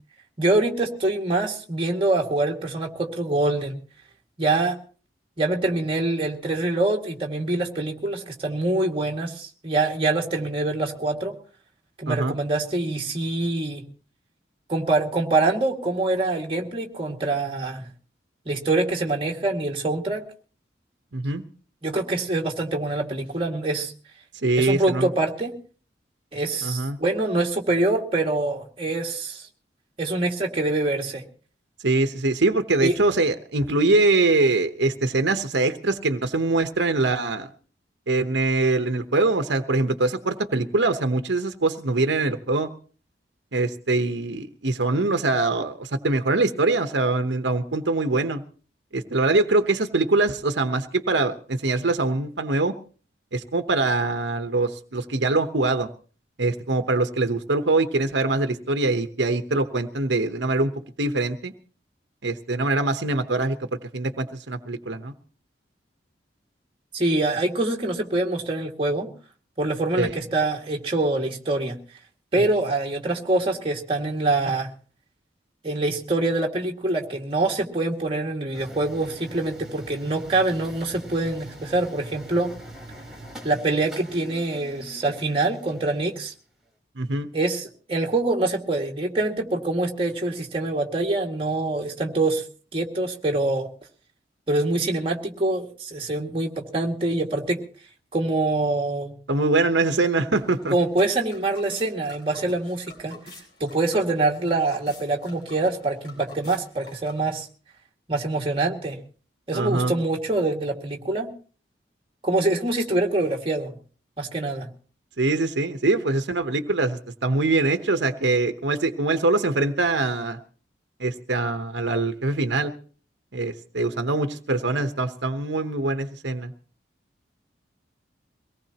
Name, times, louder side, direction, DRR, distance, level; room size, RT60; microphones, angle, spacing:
voice 1, 0.4-3.8 4.4-4.8 5.4-11.4 12.0-13.8 14.7-17.9 18.5-20.2 21.8-23.9 24.6-25.5 26.3-29.5 30.0-31.2 32.8-32.9 66.9-69.1 69.6-71.8 72.3-74.7 75.6-82.5 83.4-86.3 87.3-92.4 92.7-93.7 94.5-97.6 98.1-99.1 100.7-103.2 103.6-107.5 108.1-109.0 109.5-111.3 112.2-113.7 114.2-114.7, right 2 dB, 30° right, 1 dB, 2.1 m, -25 dB
voice 2, 12.1-12.4 21.1-21.4 24.4-25.1 26.6-27.0 31.8-37.5 38.1-42.7 43.5-48.4 48.9-52.7 53.3-55.9 56.4-60.7 61.0-61.5 62.2-63.6 63.9-65.1 70.0-70.1 87.0-87.3 99.3-100.7 109.5-109.9 115.2-120.4 121.0-122.7 123.3-126.5, right 2 dB, 75° right, 8 dB, 1.0 m, -23 dB
sound 1, 78.5-86.2, right 1 dB, ahead, 4.2 m, -43 dB
sound 2, 100.3-107.5, left 1 dB, 70° left, 6.6 m, -48 dB
23.0 x 18.5 x 2.9 m, 0.40 s
head